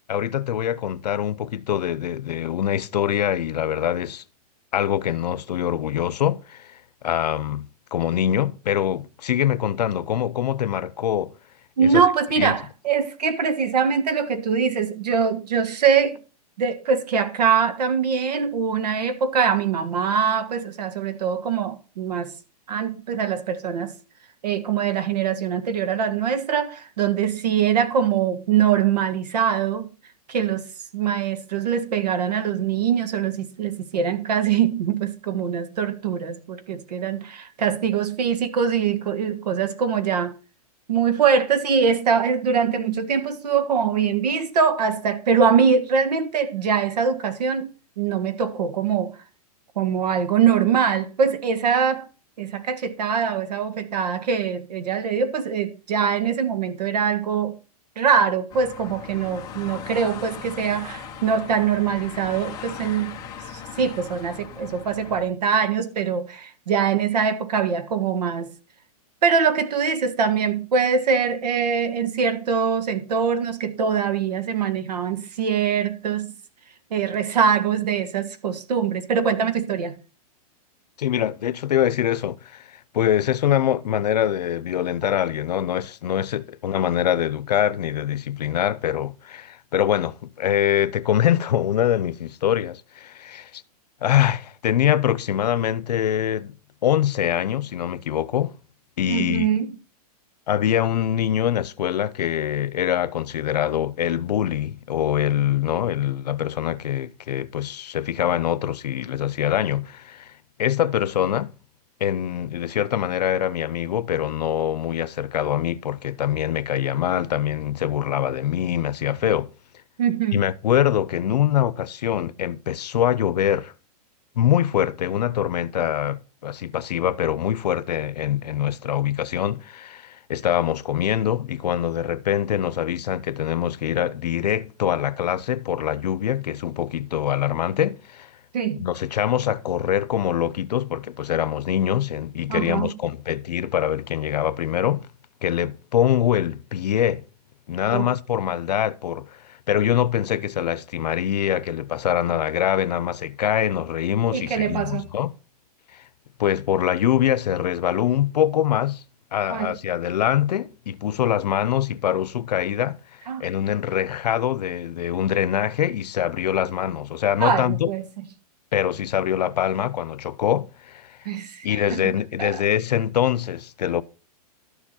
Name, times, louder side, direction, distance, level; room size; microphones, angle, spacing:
voice 1, 0.1-4.2 4.7-6.7 7.0-7.7 7.9-11.3 11.9-12.0 12.4-12.5 81.0-93.6 94.0-96.5 96.8-98.5 99.0-99.4 100.5-110.3 110.6-111.5 112.0-119.5 120.3-123.7 124.4-138.3 138.8-145.1 145.4-147.2 147.7-149.3 149.7-155.3 156.4-159.0 159.3-163.0 163.4-167.9 168.7-171.2 171.6-174.0, left 10 dB, 85° left, 0.8 m, -24 dB
voice 2, 11.8-16.2 16.6-22.3 22.7-23.9 24.4-29.9 30.3-30.7 30.9-40.4 40.9-49.2 49.8-52.1 52.4-57.6 58.0-68.5 69.2-76.3 76.9-80.0 99.1-99.7 120.0-120.4 138.5-138.9 142.5-142.9 147.9-148.1 154.3-155.1 159.5-159.7 163.3-163.5 167.4-168.3 171.3-172.6, right 6 dB, 75° right, 1.7 m, -23 dB
sound 1, 58.5-65.2, left 7 dB, 15° left, 1.1 m, -39 dB
12.5 x 7.1 x 4.3 m
hypercardioid pair, 165°, 21 cm